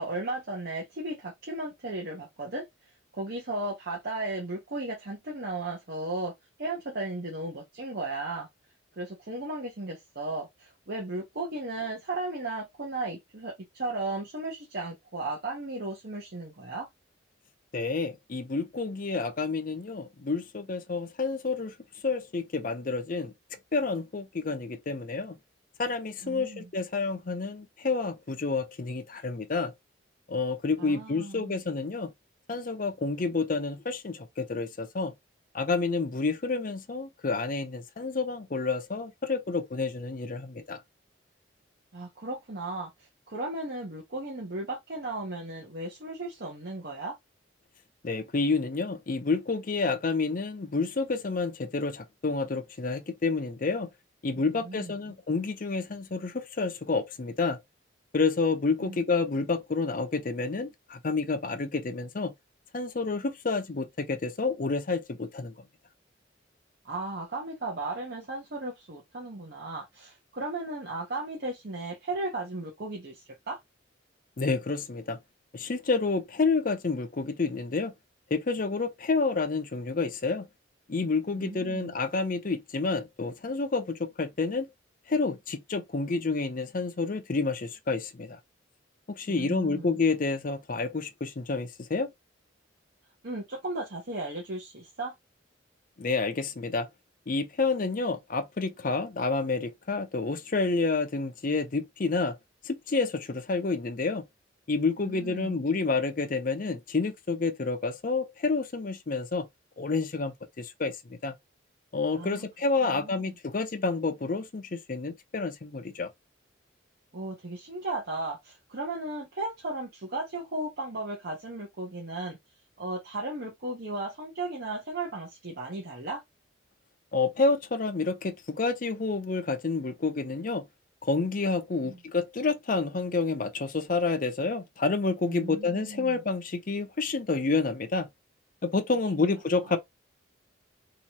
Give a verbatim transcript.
얼마 전에 티비 다큐멘터리를 봤거든? 거기서 바다에 물고기가 잔뜩 나와서 헤엄쳐 다니는데 너무 멋진 거야. 그래서 궁금한 게 생겼어. 왜 물고기는 사람이나 코나 입, 입처럼 숨을 쉬지 않고 아가미로 숨을 쉬는 거야? 네, 이 물고기의 아가미는요, 물속에서 산소를 흡수할 수 있게 만들어진 특별한 호흡기관이기 때문에요. 사람이 숨을 쉴 음, 때 사용하는 폐와 구조와 기능이 다릅니다. 어, 그리고 이 아, 물속에서는요, 산소가 공기보다는 훨씬 적게 들어있어서 아가미는 물이 흐르면서 그 안에 있는 산소만 골라서 혈액으로 보내주는 일을 합니다. 아, 그렇구나. 그러면은 물고기는 물 밖에 나오면은 왜 숨을 쉴 수 없는 거야? 네, 그 이유는요. 이 물고기의 아가미는 물속에서만 제대로 작동하도록 진화했기 때문인데요. 이 물 음, 밖에서는 공기 중의 산소를 흡수할 수가 없습니다. 그래서 어, 물고기가 물 밖으로 나오게 되면은 아가미가 마르게 되면서 산소를 흡수하지 못하게 돼서 오래 살지 못하는 겁니다. 아, 아가미가 마르면 산소를 흡수 못하는구나. 그러면은 아가미 대신에 폐를 가진 물고기도 있을까? 네, 그렇습니다. 실제로 폐를 가진 물고기도 있는데요. 대표적으로 페어라는 종류가 있어요. 이 물고기들은 음. 아가미도 있지만 또 산소가 부족할 때는 폐로 직접 공기 중에 있는 산소를 들이마실 수가 있습니다. 혹시 이런 음, 물고기에 대해서 더 알고 싶으신 점 있으세요? 음, 조금 더 자세히 알려줄 수 있어? 네, 알겠습니다. 이 페어는요, 아프리카, 남아메리카, 또 오스트레일리아 등지의 늪이나 습지에서 주로 살고 있는데요. 이 물고기들은 음, 물이 마르게 되면은 진흙 속에 들어가서 폐로 숨을 쉬면서 오랜 시간 버틸 수가 있습니다. 어, 아, 그래서 폐와 그렇구나. 아감이 두 가지 방법으로 숨쉴 수 있는 특별한 생물이죠. 오, 되게 신기하다. 그러면은 페어처럼 두 가지 호흡 방법을 가진 물고기는 어, 다른 물고기와 성격이나 생활 방식이 많이 달라? 어, 페어처럼 이렇게 두 가지 호흡을 가진 물고기는요, 건기하고 음, 우기가 뚜렷한 환경에 맞춰서 살아야 돼서요, 다른 물고기보다는 생활 음, 방식이 훨씬 더 유연합니다. 보통은 물이 그렇구나. 부족하,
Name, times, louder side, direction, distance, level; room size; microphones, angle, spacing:
voice 1, 0.0-2.7 3.1-6.3 6.6-8.5 9.0-16.9 26.2-26.7 30.8-31.6 41.9-42.9 43.3-47.2 54.4-54.9 58.8-59.0 66.8-73.6 81.4-81.9 89.3-90.0 93.2-95.1 105.0-105.6 112.1-112.4 112.8-113.4 117.1-122.4 122.8-126.2 131.8-132.0 135.3-136.2, right 2 dB, 55° right, 0.9 m, -35 dB
voice 2, 17.7-21.7 22.0-23.3 23.7-25.4 25.8-29.7 30.3-32.1 32.5-35.1 35.5-40.8 48.0-53.9 54.2-57.6 58.1-62.3 62.7-65.5 74.4-75.2 75.5-77.9 78.3-80.5 80.9-84.7 85.1-88.4 89.1-92.1 96.0-96.9 97.3-102.4 102.6-104.2 104.7-109.5 109.8-111.3 111.9-116.1 127.1-130.6 131.0-138.1 138.6-139.8, left 3 dB, 45° left, 0.5 m, -29 dB
3.0 x 2.9 x 2.8 m
head